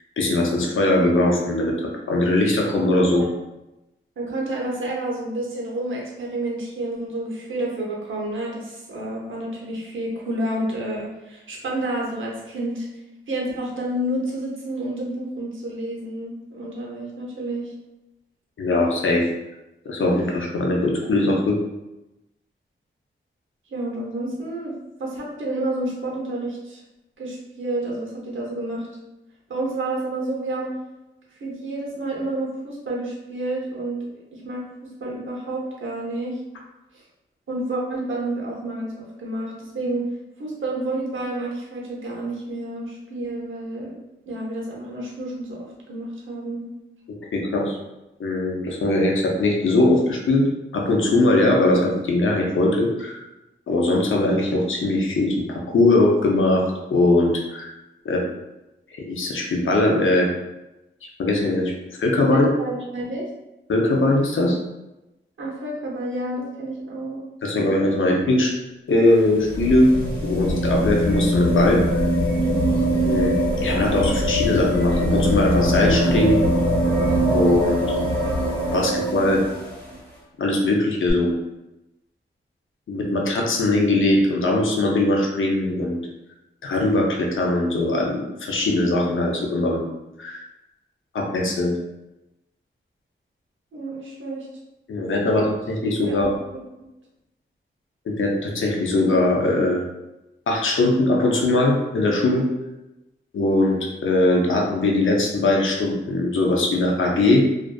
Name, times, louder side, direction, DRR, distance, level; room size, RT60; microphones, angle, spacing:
voice 1, 0.2-1.7 2.1-3.2 18.6-19.3 19.9-21.6 47.3-47.8 48.2-50.5 50.7-53.2 53.7-57.8 58.0-58.2 58.9-60.3 61.2-61.7 62.0-62.5 63.7-64.6 67.4-68.5 68.9-69.9 70.2-72.0 73.0-73.3 73.6-76.4 77.3-77.8 78.7-79.4 80.4-81.3 82.9-86.0 86.6-89.8 90.2-90.4 91.1-91.7 94.9-96.4 98.1-99.8 100.5-102.5 103.3-107.4, left 2 dB, 80° left, 0 dB, 0.5 m, -20 dB
voice 2, 4.2-12.9 13.3-17.7 23.7-24.7 25.0-26.8 27.2-28.9 29.5-30.7 31.3-34.0 34.3-34.6 35.0-36.4 36.9-37.0 37.5-40.0 40.4-44.0 44.3-46.6 62.3-63.3 65.4-67.2 72.5-72.9 93.7-94.5 95.2-95.3 95.9-96.3, right 1 dB, 75° right, -2 dB, 0.7 m, -29 dB
sound 1, 68.9-79.9 81.1-81.2, equal, 50° right, 1.1 m, -22 dB
2.5 x 2.4 x 2.2 m, 0.98 s
wide cardioid pair, 85°, 21 cm